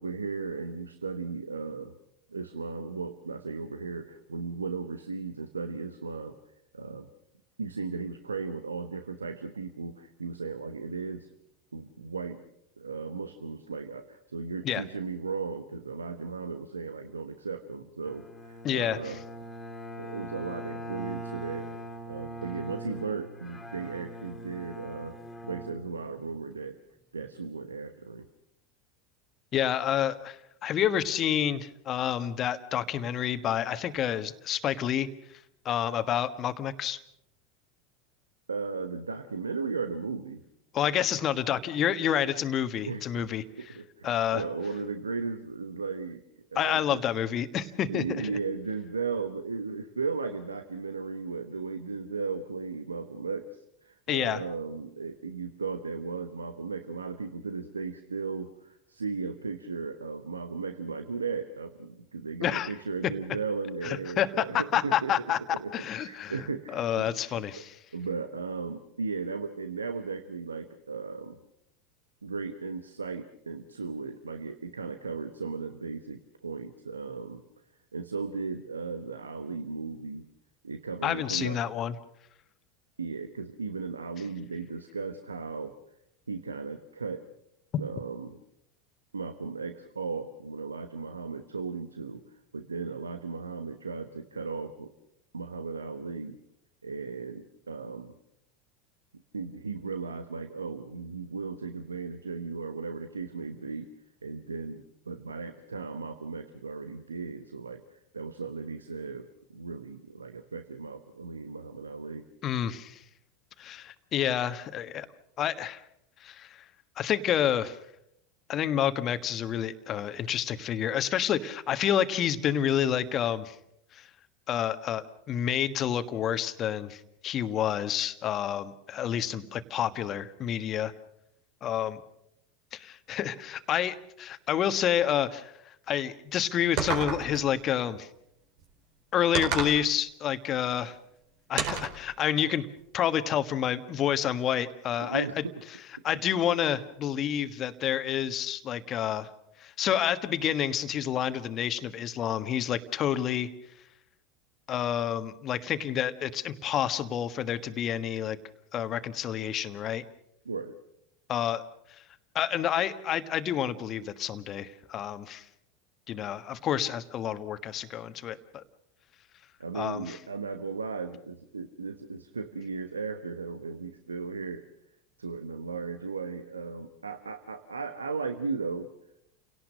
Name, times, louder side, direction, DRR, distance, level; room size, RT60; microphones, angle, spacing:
voice 1, 0.0-1.9 2.3-6.4 6.7-7.1 7.6-11.3 11.7-12.4 12.8-19.2 20.0-21.7 22.1-25.1 25.4-26.8 27.1-28.3 38.5-40.4 42.7-43.3 43.6-46.2 46.5-47.2 47.9-65.1 65.5-65.7 66.0-67.6 67.9-71.4 72.2-77.4 77.9-80.3 80.6-81.6 83.0-85.7 86.3-87.2 87.8-88.4 89.1-92.2 92.5-94.9 95.3-96.4 96.8-98.1 99.3-103.9 104.2-112.2 145.0-145.5 160.4-160.7 169.6-174.6 175.2-178.9, right 4 dB, 85° right, 10 dB, 1.1 m, -36 dB
Bowed string instrument, 18.1-26.5, equal, 10° left, 3.0 m, -42 dB
voice 2, 18.6-19.1 29.5-35.1 35.6-37.0 40.7-43.4 44.0-44.4 46.5-48.3 54.1-54.4 62.4-62.7 63.8-65.4 65.7-66.3 66.7-67.7 81.0-81.9 87.7-87.8 112.4-113.0 113.6-115.1 115.4-115.8 116.2-116.6 117.0-117.8 118.5-123.5 123.9-124.1 124.5-130.9 131.6-132.0 132.7-138.1 139.1-140.9 141.5-142.7 142.9-145.4 146.0-149.3 149.6-153.5 154.7-158.4 158.7-160.0 161.3-161.6 162.3-165.4 166.1-168.6 169.7-170.2, left 10 dB, 40° left, 11 dB, 1.5 m, -29 dB
sound 1, 136.8-137.5 139.3-139.8 141.6-142.0, right 6 dB, 55° right, 4.4 m, -30 dB
29.5 x 18.0 x 6.5 m, 0.78 s
hypercardioid pair, 80°, 0 cm